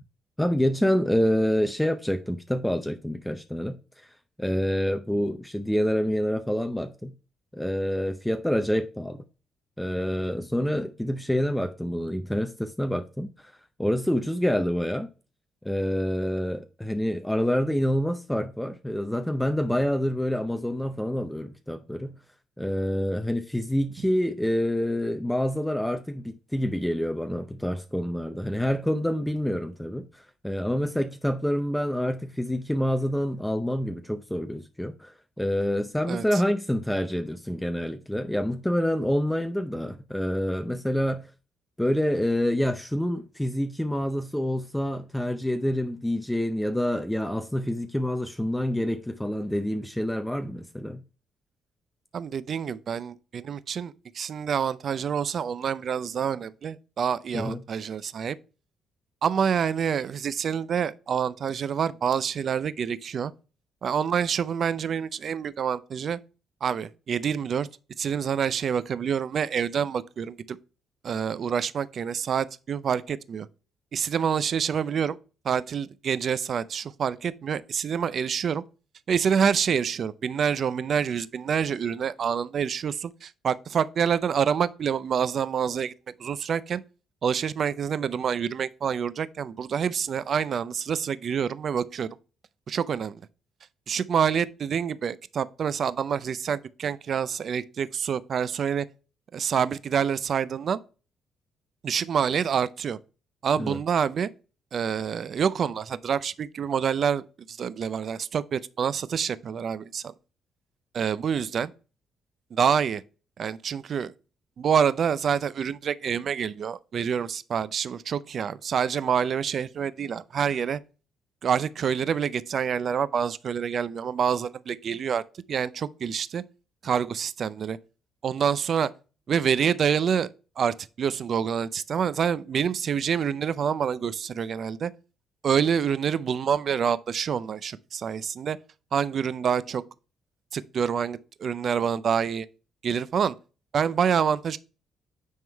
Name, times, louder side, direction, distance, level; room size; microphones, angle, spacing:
voice 1, 0.4-3.8 4.4-7.2 7.5-9.2 9.8-13.5 13.8-15.1 15.6-22.2 22.6-41.3 41.8-51.0 57.3-57.6 103.6-103.8, equal, 5° left, 0.6 m, -27 dB
voice 2, 52.1-58.4 59.2-63.3 63.8-66.2 66.6-67.7 68.0-70.6 71.0-73.5 73.9-75.2 75.4-78.6 79.1-85.9 86.2-86.8 87.2-92.1 92.7-93.2 93.9-98.9 99.3-100.8 101.8-103.0 103.4-104.3 104.7-110.1 110.9-111.7 112.5-113.0 113.4-114.1 114.6-120.8 121.4-125.2 125.5-126.4 126.8-127.8 128.2-128.9 129.3-130.3 130.6-134.9 135.4-138.6 138.9-139.8 140.5-142.5 142.8-143.3 143.7-144.6, right 7 dB, 55° right, 0.5 m, -27 dB
9.4 x 3.7 x 4.5 m
cardioid pair, 90°, 0 cm